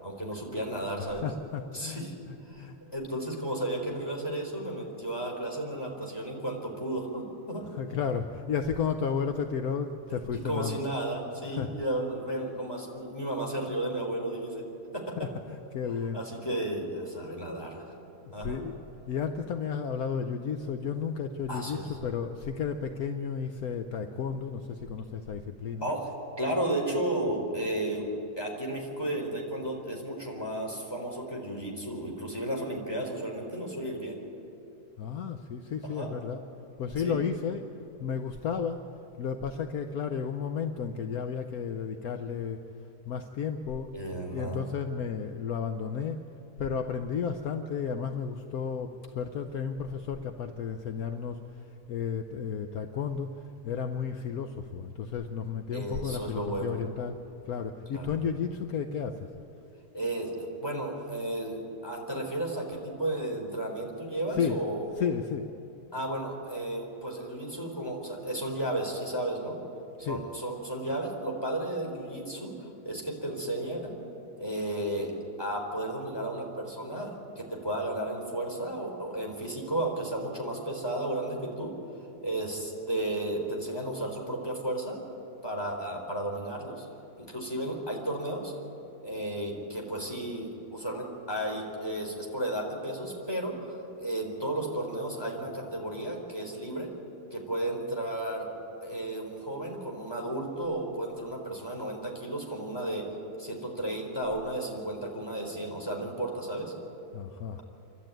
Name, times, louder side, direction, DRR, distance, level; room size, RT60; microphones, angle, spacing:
voice 1, 0.0-1.3 1.7-2.1 2.5-2.7 2.9-7.7 10.2-14.6 14.9-15.2 16.1-17.9 18.3-18.6 21.5-21.8 25.8-26.0 26.4-28.1 28.4-34.2 35.8-36.2 37.0-37.2 43.9-44.6 55.7-56.7 57.9-58.1 59.9-64.9 65.9-69.6 70.0-74.0 74.4-75.1 75.4-81.7 82.2-85.0 85.4-86.9 87.2-88.5 89.0-96.9 97.3-98.5 98.8-103.1 103.4-106.7, right 1 dB, 15° left, 0 dB, 3.7 m, -33 dB
voice 2, 1.0-2.0 2.3-2.8 7.7-10.8 11.5-11.7 15.2-16.2 18.4-25.9 35.0-36.4 36.8-37.7 38.0-38.9 39.2-42.6 43.0-43.9 44.3-46.3 46.6-57.2 57.4-59.3 64.3-64.6 65.0-65.5 70.0-70.2 107.1-107.6, left 6 dB, 70° left, 7 dB, 1.2 m, -33 dB
28.5 x 12.0 x 9.1 m, 2.9 s
omnidirectional pair, 1.7 m